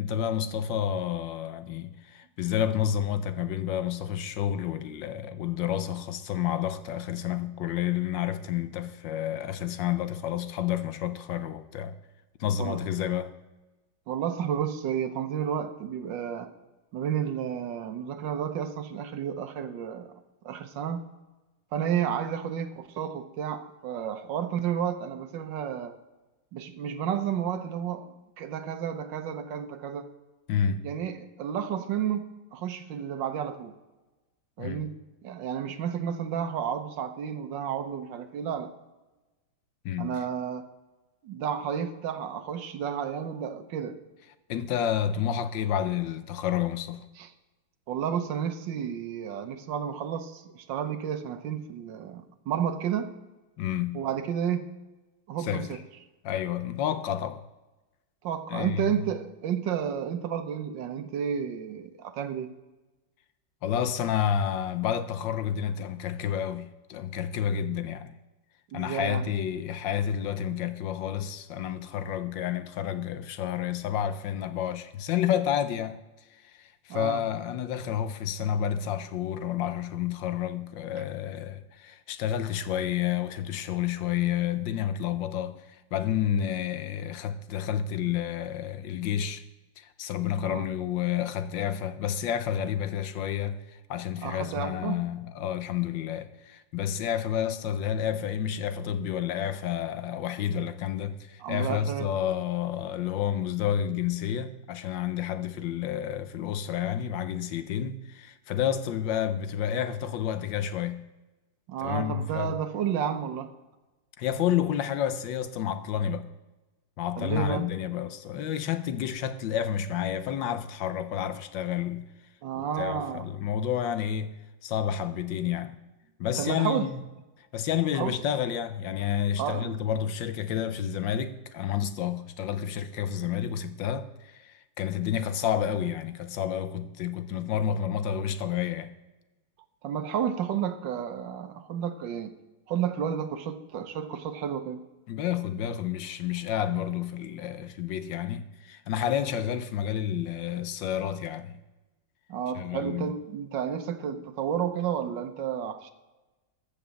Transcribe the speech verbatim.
انت بقى مصطفى، يعني ازاي بقى بتنظم وقتك ما بين بقى مصطفى الشغل وال- والدراسة، خاصة مع ضغط آخر سنة في الكلية، لأن أنا عرفت إن أنت في آخر سنة دلوقتي خلاص بتحضر في مشروع التخرج وبتاع. بتنظم وقتك وال- ازاي بقى؟ والله يا صاحبي، بص، هي تنظيم الوقت بيبقى ما بين المذاكرة دلوقتي أصلا عشان آخر يو آخر آخر سنة. فأنا إيه عايز آخد إيه كورسات وبتاع، فحوار تنظيم الوقت أنا بسيبها. مش مش بنظم الوقت اللي هو ك- ده كذا ده كذا ده كذا ده كذا. امم. يعني إيه اللي أخلص منه أخش في اللي بعديه على طول. فاهمني؟ يعني يعني مش ماسك مثلا ده هقعد له ساعتين وده هقعد له مش عارف إيه، لا لا. امم. أنا ده هيفتح أخش، ده هيعمل ده كده. أنت طموحك إيه بعد التخرج يا مصطفى؟ والله بص، انا نفسي نفسي بعد ما اخلص اشتغل لي كده سنتين في المرمط كده، امم. وبعد كده ايه هوب سافر. اسافر. أيوه متوقع طبعا. اتوقع. انت انت يعني انت انت برضو إيه- يعني انت ايه هتعمل ايه؟ والله أصل أنا بعد التخرج الدنيا بتبقى مكركبة أوي، بتبقى مكركبة جدا يعني. أنا ازاي يعني؟ حياتي حياتي دلوقتي مكركبة خالص. أنا متخرج يعني متخرج في شهر سبعة ألفين وأربعة وعشرين، السنة اللي فاتت عادي يعني. اه. فأنا داخل أهو في السنة بقالي تسع شهور ولا عشر شهور متخرج. آه، اشتغلت شوية وسبت الشغل شوية، الدنيا متلخبطة. بعدين آه، خدت دخلت ال- آه، الجيش. بس ربنا اه. كرمني واخدت إعفاء، بس إعفاء غريبة كده شوية. عشان في حاجة اخدت اعفاء. اسمها اه الحمد لله. بس إعفاء بقى يا اسطى، اللي هي الإعفاء ايه، مش إعفاء طبي ولا إعفاء وحيد ولا الكلام ده. امال إعفاء يا اعفاء اسطى ايه؟ اللي هو مزدوج الجنسية، عشان عندي حد في ال- في الأسرة يعني معاه جنسيتين. فده يا اسطى بيبقى بتبقى إعفاء بتاخد وقت كده شوية. اه، تمام. طب ف ده ده فل يا عم والله. هي فل وكل حاجة، بس إيه يا اسطى معطلاني بقى. طب معطلين ليه على بقى؟ الدنيا بقى يا اسطى. إيه، شهادة الجيش وشهادة الإعفاء مش معايا، فلا أنا عارف أتحرك ولا عارف أشتغل وبتاع. اه. فالموضوع يعني إيه صعب حبتين يعني. طب بس ما يعني تحاول بس يعني مش تحاول. بشتغل يعني يعني اه. اشتغلت برضه في شركة كده في الزمالك. أنا مهندس طاقة، اشتغلت في شركة كده في الزمالك وسبتها. كانت الدنيا كانت صعبة قوي يعني، كانت صعبة قوي. كنت كنت متمرمط مرمطة مش طبيعية يعني. طب ما تحاول تاخد لك آه، خد لك يعني خد لك في الوقت ده كورسات، شويه كورسات حلوه كده. باخد باخد مش مش قاعد برضو في ال- في البيت يعني. انا حاليا شغال في مجال ال- السيارات يعني. اه، طب حلو. انت شغال. انت نفسك تطوره كده ولا انت هتشتغل؟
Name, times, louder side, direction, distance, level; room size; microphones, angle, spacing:
voice 1, 0.0-12.0 12.4-13.3 30.5-30.8 34.6-34.9 39.8-40.2 44.5-47.1 53.6-54.0 55.4-55.8 56.2-57.4 58.5-58.9 63.6-68.1 68.7-76.0 76.4-89.4 89.8-111.1 111.8-112.5 114.2-116.3 117.0-122.1 122.6-124.4 124.6-125.8 126.2-127.0 127.4-138.9 145.1-151.6 152.5-153.2, left 9 dB, 75° left, 1.4 m, -30 dB
voice 2, 14.1-16.5 16.9-20.1 20.4-21.0 21.7-25.9 26.5-28.1 28.4-30.1 30.8-33.7 34.6-35.0 35.2-38.7 40.0-40.7 41.2-44.0 47.2-47.3 47.9-53.1 53.9-54.7 55.3-55.8 58.2-62.5 68.7-69.2 76.9-77.2 90.3-90.7 94.2-95.0 101.4-102.1 111.7-113.5 117.2-117.7 122.4-123.3 126.4-126.9 127.9-128.1 129.4-129.7 139.8-142.3 142.7-144.8 152.3-155.9, right 8 dB, 75° right, 1.5 m, -31 dB
14.0 x 5.1 x 7.0 m
omnidirectional pair, 2.1 m